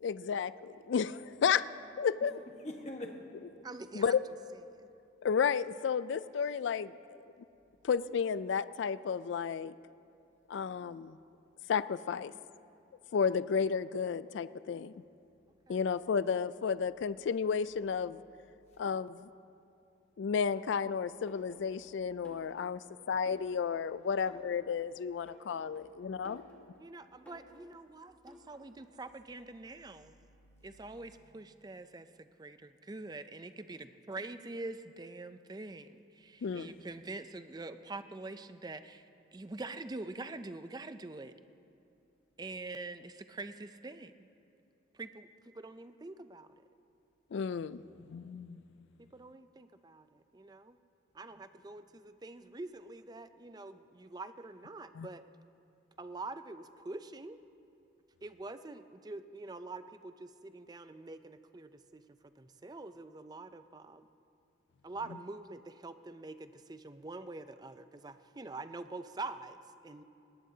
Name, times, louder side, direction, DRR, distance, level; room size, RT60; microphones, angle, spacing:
voice 1, 0.0-1.6 2.0-2.4 3.9-4.2 5.2-7.2 7.8-9.8 10.5-11.2 11.7-12.3 13.1-14.9 15.7-18.2 18.8-19.3 20.2-22.8 23.1-26.4 36.4-36.7 47.3-48.6 55.0-55.1, left 6 dB, 70° left, 16 dB, 0.3 m, -32 dB
voice 2, 2.6-3.1 16.8-16.9 17.2-17.5 17.9-18.8 21.8-21.9 29.5-31.3 51.3-51.4, left 1 dB, 35° left, 2 dB, 1.3 m, -49 dB
voice 3, 3.6-4.2 4.7-4.9 15.7-15.8 26.8-30.1 30.6-39.0 39.3-41.3 42.4-44.3 44.9-45.3 45.5-46.5 49.0-50.8 51.1-55.2 56.0-57.4 58.2-64.1 64.8-69.6 69.8-70.0, right 2 dB, 20° right, 11 dB, 0.4 m, -45 dB
sound 1, 21.3-29.1, left 1 dB, 10° left, 2.1 m, -57 dB
19.5 x 19.5 x 2.8 m, 2.7 s
head